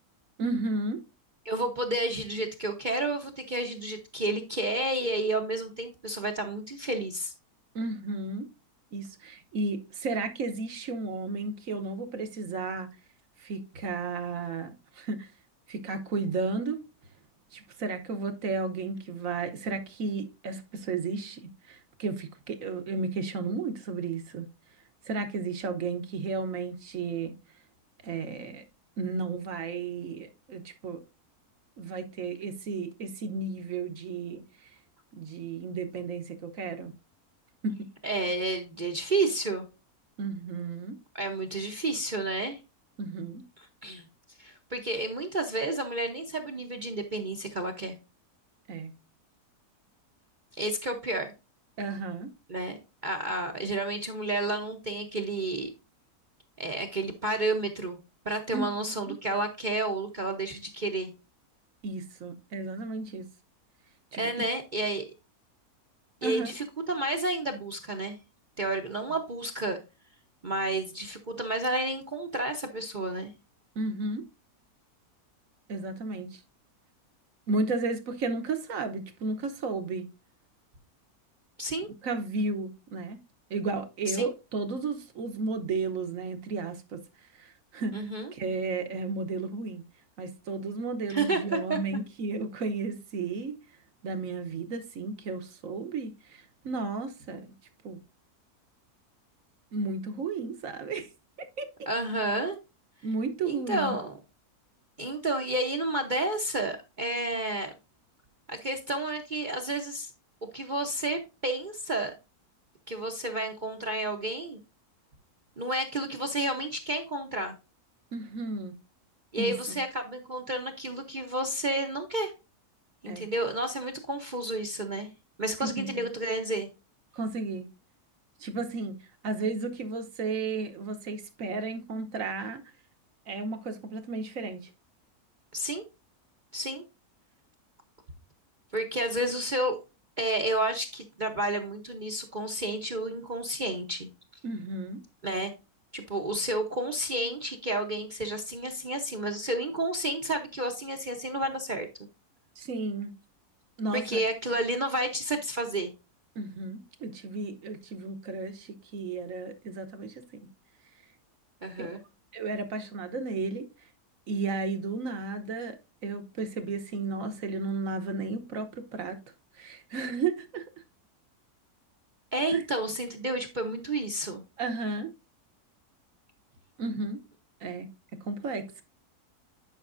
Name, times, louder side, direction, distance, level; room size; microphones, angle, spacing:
voice 1, 0.4-1.0 7.7-8.5 8.9-12.9 13.4-15.3 15.7-16.8 17.5-24.5 25.1-27.3 28.0-28.6 29.0-31.0 31.8-34.4 35.1-36.9 37.6-37.9 40.2-41.0 43.0-43.4 48.7-48.9 51.8-52.3 58.5-58.7 59.0-59.2 61.8-63.2 64.1-64.3 66.2-66.5 73.7-74.3 75.7-76.4 77.5-80.1 82.0-83.2 83.5-87.0 87.4-88.0 88.3-89.8 90.2-93.6 94.0-97.5 97.8-98.0 99.7-101.1 101.6-101.9 103.0-104.0 118.1-118.8 119.4-119.8 123.1-123.3 125.8-126.0 127.1-127.7 128.4-129.0 129.2-132.6 133.3-134.7 144.4-145.0 152.6-153.1 153.8-154.2 156.3-160.2 161.8-161.9 162.3-163.7 164.3-169.2 169.6-170.6 172.5-172.6 174.6-175.1 176.8-177.2 177.6-178.8, right 3 dB, 60° right, 1.3 m, -33 dB
voice 2, 1.4-7.3 38.0-39.6 41.1-42.6 43.8-44.1 44.4-48.0 50.6-51.3 52.5-52.8 53.0-55.7 56.6-58.0 58.2-61.1 64.1-65.0 66.2-68.2 68.6-69.8 70.4-73.3 81.6-81.9 84.1-84.3 87.9-88.3 91.1-91.8 101.9-102.6 103.4-104.1 105.0-107.7 108.5-110.1 110.5-112.1 112.9-114.6 115.6-117.5 119.3-122.3 123.0-125.1 125.4-126.7 135.5-135.8 136.5-136.8 138.7-139.8 140.2-144.1 145.2-145.5 145.9-151.9 153.9-155.9 161.6-162.0 172.3-174.4, right 2 dB, 35° right, 0.9 m, -31 dB
10.5 x 5.8 x 2.5 m
omnidirectional pair, 1.6 m